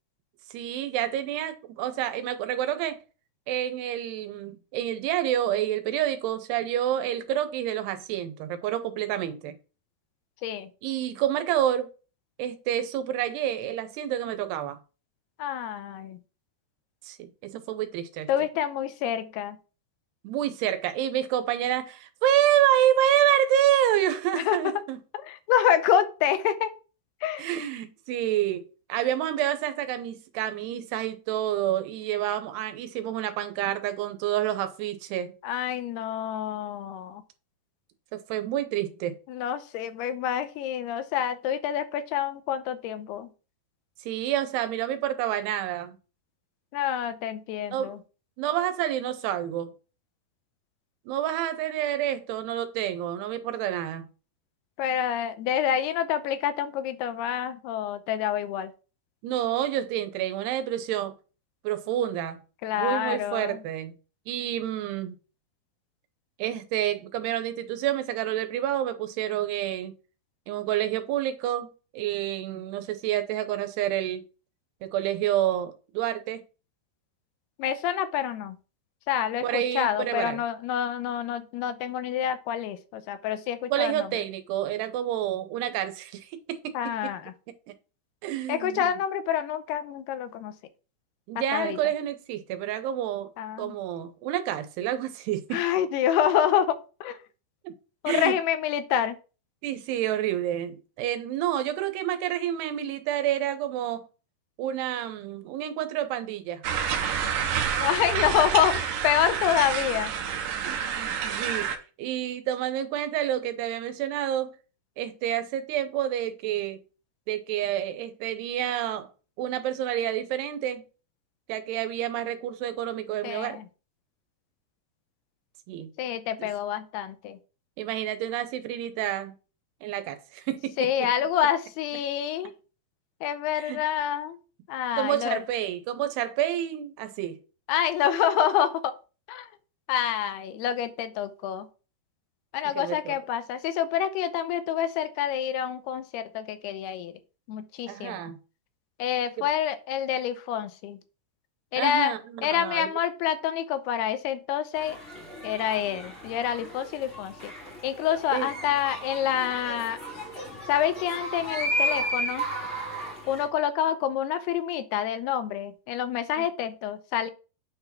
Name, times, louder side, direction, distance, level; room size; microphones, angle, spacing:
voice 1, 0.5-3.0 3.5-9.5 10.8-11.9 12.4-14.8 17.0-18.3 20.2-25.0 27.4-35.3 38.1-39.2 44.1-46.0 47.7-47.9 48.4-49.7 51.1-54.1 59.2-61.1 61.6-62.4 62.8-63.9 64.3-65.2 66.4-69.9 70.5-74.2 74.8-76.4 79.4-80.4 83.7-86.7 87.0-87.1 88.2-88.9 91.3-93.3 93.6-95.6 97.6-97.7 98.1-98.4 99.6-104.0 104.6-106.6 107.2-107.3 110.6-111.7 112.0-114.6 115.0-116.8 117.3-119.1 119.4-120.8 121.5-123.6 125.7-125.9 126.4-126.5 127.8-129.3 129.8-131.1 133.6-133.8 135.0-137.4 142.8-143.2 147.9-148.4 149.4-149.5 151.7-152.9 158.3-158.5 166.4-166.5, right 11 dB, 85° right, 2.9 m, -28 dB
voice 2, 15.4-16.2 18.3-19.6 24.3-24.6 25.1-26.7 27.2-27.5 35.4-37.2 39.3-43.3 46.7-48.0 54.8-58.7 62.6-63.6 77.6-78.6 79.1-84.1 86.7-87.3 88.5-90.5 91.4-91.8 93.4-93.8 95.5-97.2 98.0-99.2 107.8-110.1 123.2-123.7 126.0-127.4 130.8-132.5 133.2-134.4 134.7-135.4 137.7-139.0 139.3-139.5 139.9-141.7 142.5-147.1 147.5-148.3 149.0-151.0 151.7-152.1 152.4-155.0 155.4-157.5 157.8-160.0 160.7-162.5 163.3-167.3, left 10 dB, 85° left, 2.7 m, -27 dB
sound 1, 106.6-111.8, right 8 dB, 70° right, 2.2 m, -28 dB
sound 2, 154.8-163.5, equal, 25° left, 1.5 m, -34 dB
8.8 x 4.0 x 4.2 m
omnidirectional pair, 4.6 m